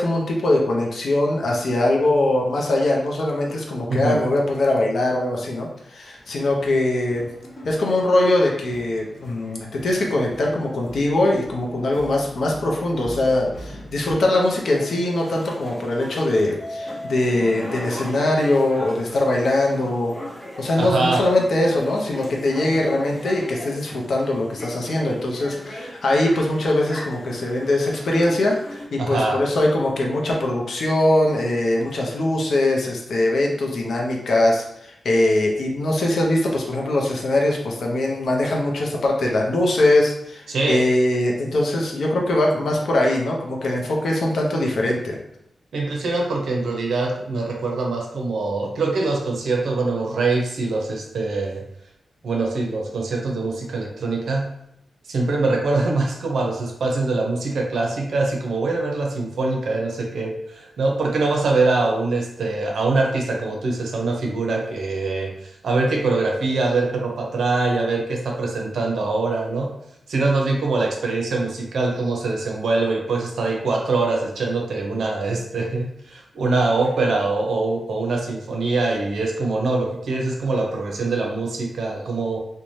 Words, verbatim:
como un tipo de conexión hacia algo más allá, no solamente es como que, ah, me Ujú. voy a poner a bailar o algo así, ¿no? Sino que es como un rollo de que mm, te tienes que conectar como contigo y como con algo más, más profundo, o sea, disfrutar la música en sí, no tanto como por el hecho de, de- del escenario o de estar bailando, o sea, no, no Ajá. solamente eso, ¿no? Sino que te llegue realmente y que estés disfrutando lo que estás haciendo, entonces ahí pues muchas veces como que se vende esa experiencia y pues por Ajá. eso hay como que mucha producción, eh, muchas luces, este, eventos, dinámicas. Eh, y no sé si has visto, pues por ejemplo, los escenarios pues también manejan mucho esta parte de las luces. Sí. Eh, entonces yo creo que va más por ahí, ¿no? Como que el enfoque es un tanto diferente. Inclusive porque en realidad me recuerda más como, creo que los conciertos, bueno, los raves y los, este, bueno, sí, los conciertos de música electrónica siempre me recuerdan más como a los espacios de la música clásica, así como voy a ver la sinfónica de no sé qué, ¿no? ¿Por qué no vas a ver a un, este, a un artista, como tú dices, a una figura que, a ver qué coreografía, a ver qué ropa trae, a ver qué está presentando ahora, ¿no? Sino más bien como la experiencia musical, cómo se desenvuelve y puedes estar ahí cuatro horas echándote una, este, una ópera o, o- o una sinfonía y es como, no, lo que quieres es como la progresión de la música, cómo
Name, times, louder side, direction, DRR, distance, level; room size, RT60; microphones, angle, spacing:
voice 1, 0.0-7.3 7.6-20.1 20.6-45.2, left 1 dB, 65° left, -1 dB, 0.6 m, -21 dB
voice 2, 3.9-4.2 20.8-21.3 29.0-29.4 40.5-40.9 45.7-51.6 52.2-54.5 55.1-69.7 70.1-82.4, right 3 dB, 85° right, 0 dB, 0.5 m, -23 dB
sound 1, 6.1-14.1, equal, 40° left, 0.9 m, -42 dB
sound 2, 14.2-28.9, left 1 dB, 20° left, 0.6 m, -38 dB
2.6 x 2.1 x 3.1 m, 0.78 s
wide cardioid pair, 160°, 0 cm